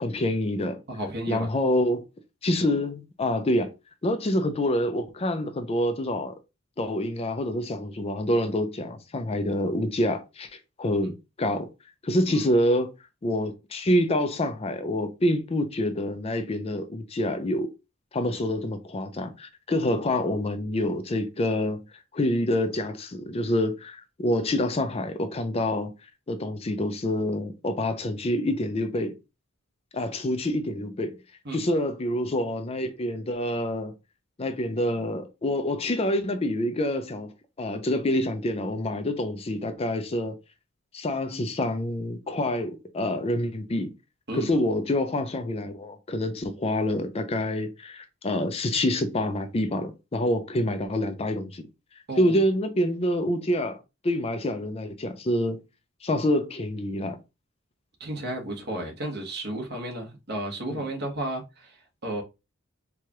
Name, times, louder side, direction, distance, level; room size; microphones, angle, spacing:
voice 1, 0.0-0.8 1.3-2.0 2.4-3.7 4.0-6.3 6.8-11.7 12.0-12.9 13.2-17.7 18.1-21.8 22.1-25.9 26.3-29.1 29.9-31.2 31.5-33.9 34.4-37.3 37.6-40.4 40.9-43.9 44.3-51.7 52.2-53.8 54.0-55.6 56.0-57.2 60.7-60.8, left 1 dB, 30° left, 0.4 m, -27 dB
voice 2, 0.9-1.5 12.3-12.4 31.4-31.6 44.3-44.5 52.1-52.4 58.0-62.2, right 1 dB, 50° right, 1.1 m, -33 dB
4.6 x 2.3 x 2.9 m
head